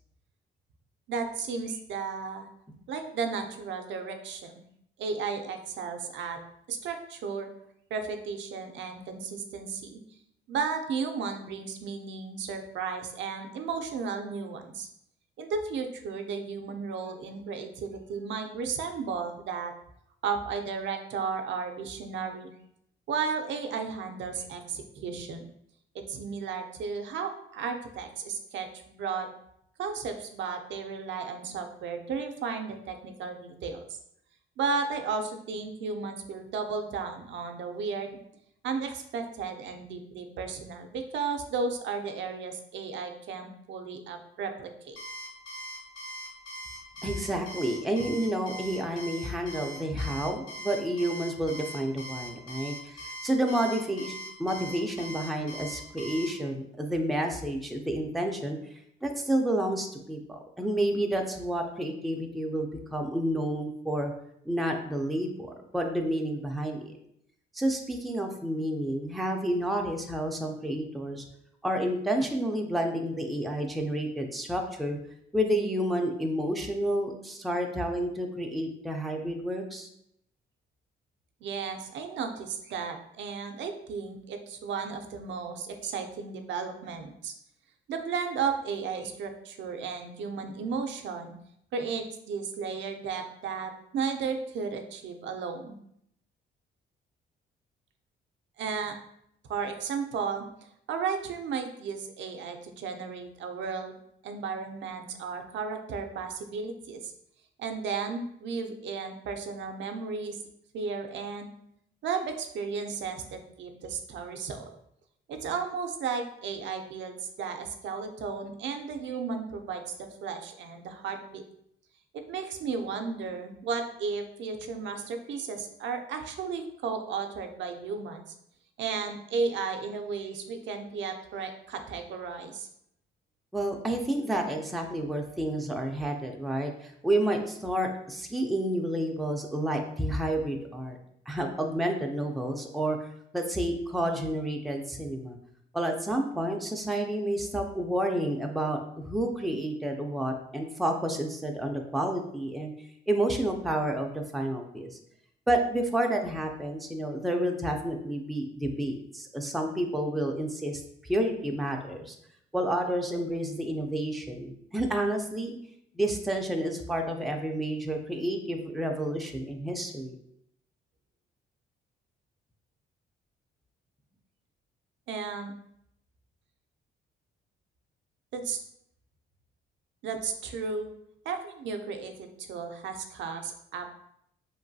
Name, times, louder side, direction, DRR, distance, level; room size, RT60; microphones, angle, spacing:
voice 1, 1.1-2.5 2.9-4.7 5.0-6.4 6.7-7.5 7.9-10.0 10.5-14.9 15.4-19.7 20.2-22.5 23.1-25.5 25.9-29.4 29.8-33.8 34.6-38.2 38.6-45.0 81.4-87.3 87.9-91.3 91.7-95.8 98.6-99.0 99.5-100.5 100.9-107.1 107.6-110.4 110.7-111.5 112.0-114.7 115.3-121.4 122.1-128.3 128.8-132.7 175.1-175.5 178.3-178.6 180.0-180.9 181.3-183.9, right 5 dB, 70° right, 5 dB, 0.4 m, -34 dB
Alarm, 45.0-56.3, equal, 90° left, 0.9 m, -41 dB
voice 2, 47.0-54.1 54.4-58.6 59.0-64.1 64.5-66.9 67.5-71.2 71.6-75.0 75.3-79.9 133.5-141.0 141.3-143.1 143.3-145.4 145.7-148.8 149.0-152.7 153.1-155.0 155.5-162.2 162.5-165.5 165.9-170.1, right 1 dB, ahead, 2 dB, 0.3 m, -30 dB
3.0 x 2.2 x 2.6 m, 0.73 s
cardioid pair, 90°, 20 cm